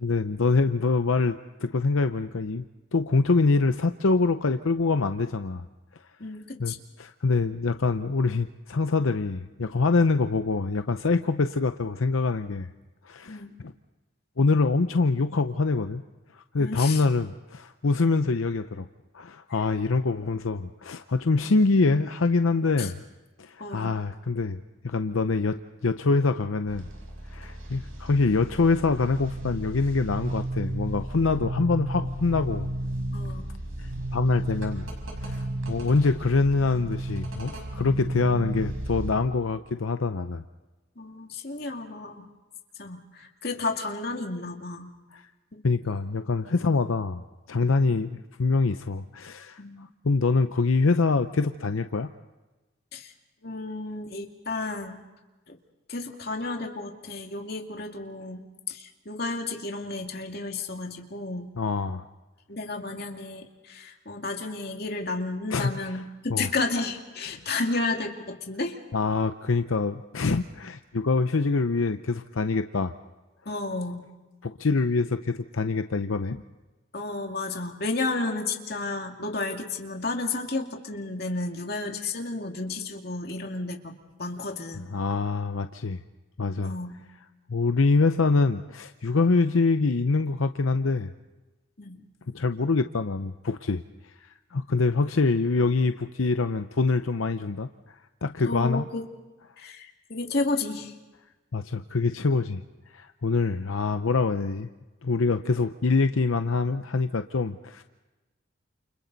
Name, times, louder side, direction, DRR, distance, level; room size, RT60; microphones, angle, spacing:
voice 1, 0.0-2.6 2.9-5.7 6.6-12.7 13.0-13.7 14.4-16.0 16.3-18.9 19.1-23.0 23.4-26.9 27.3-32.7 33.8-34.9 35.2-40.4 45.6-47.2 47.5-49.6 50.0-52.1 61.6-62.1 65.5-65.9 66.3-66.5 68.9-72.9 74.4-76.4 84.9-86.0 86.4-86.8 87.5-91.1 92.3-93.8 94.2-97.7 98.2-98.8 101.5-102.6 102.9-104.7 105.0-107.8, left 3 dB, 80° left, 9 dB, 0.7 m, -25 dB
voice 2, 6.2-6.8 10.2-10.3 13.3-13.5 16.6-17.0 20.2-20.3 22.8-22.9 23.6-23.9 33.1-33.4 41.0-42.3 42.8-44.9 45.5-45.6 46.6-46.8 47.9-48.0 49.6-49.9 52.9-53.1 53.4-55.0 55.5-55.6 55.9-61.5 62.5-68.8 73.5-74.0 76.9-84.9 86.6-87.0 91.8-92.0 98.4-99.1 99.6-100.9, left 3 dB, 50° left, 2 dB, 2.4 m, -32 dB
sound 1, 26.7-39.1, right 1 dB, 85° right, 6.0 m, -33 dB
30.0 x 29.0 x 4.1 m, 1.1 s
head